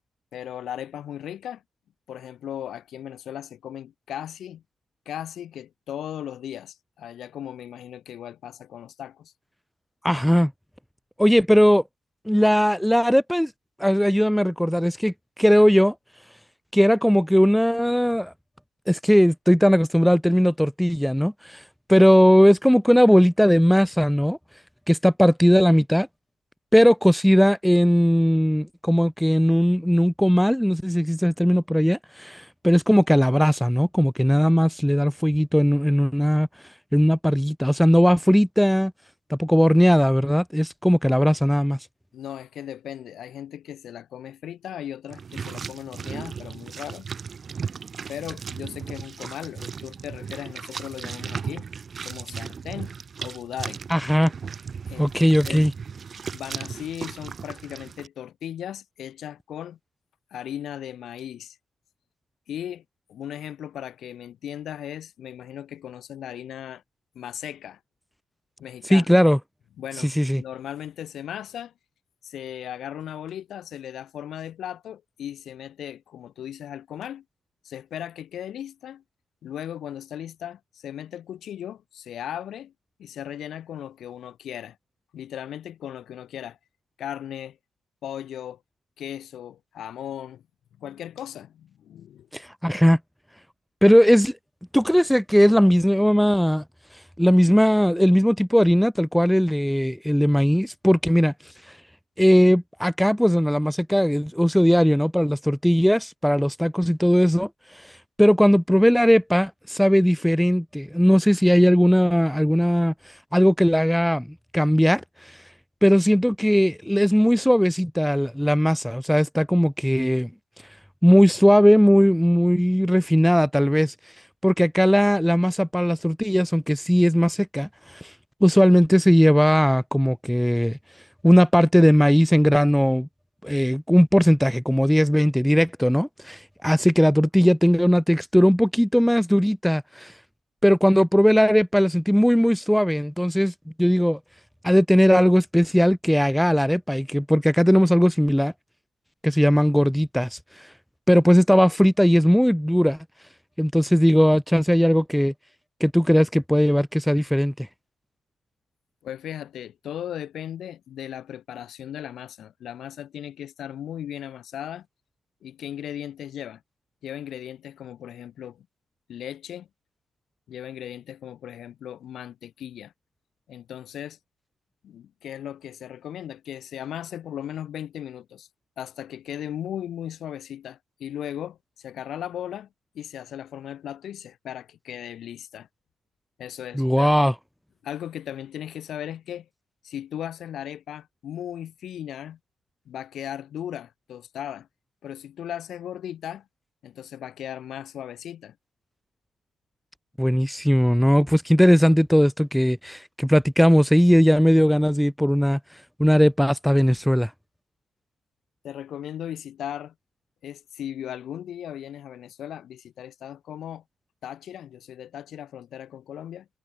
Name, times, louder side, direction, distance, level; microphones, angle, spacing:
voice 1, 0.3-1.6 2.1-4.6 5.0-9.3 42.1-47.1 48.1-51.7 52.0-52.9 53.2-53.8 54.9-55.7 56.3-59.8 60.3-61.6 62.5-62.8 63.1-66.8 67.1-67.8 68.6-69.1 69.8-71.7 72.2-77.2 77.6-79.0 79.4-82.7 83.0-84.8 85.1-86.6 87.0-87.6 88.0-88.6 89.0-90.4 90.8-92.3 159.0-164.9 165.4-166.6 167.0-168.7 169.1-169.7 170.5-172.9 173.5-174.2 174.8-178.5 178.8-182.7 182.9-185.7 186.4-187.1 187.8-189.5 189.8-192.4 192.8-194.7 195.0-196.4 196.8-198.6 208.6-209.9 210.4-213.8 214.2-216.5, left 10 dB, 70° left, 3.1 m, -37 dB
voice 2, 10.0-10.5 11.2-11.8 12.3-13.5 13.8-15.1 15.4-15.9 16.7-18.3 18.9-21.6 21.9-24.4 24.9-26.1 26.7-36.5 36.9-38.9 39.3-41.8 53.9-54.3 55.0-55.7 68.9-69.4 70.2-70.4 92.3-93.0 93.8-94.3 94.7-96.6 97.2-101.3 102.2-107.5 108.2-112.9 113.3-114.3 114.5-115.3 115.8-120.3 121.0-123.9 124.4-128.1 128.4-130.8 131.2-133.1 133.4-140.1 140.6-143.5 143.8-144.2 144.6-148.5 149.2-150.4 151.1-153.0 153.6-155.3 155.8-157.5 186.7-187.3 200.2-205.6 206.0-207.3, equal, ahead, 0.5 m, -18 dB
sound 1, 45.1-58.1, right 6 dB, 45° right, 2.4 m, -36 dB
cardioid pair, 90°, 0 cm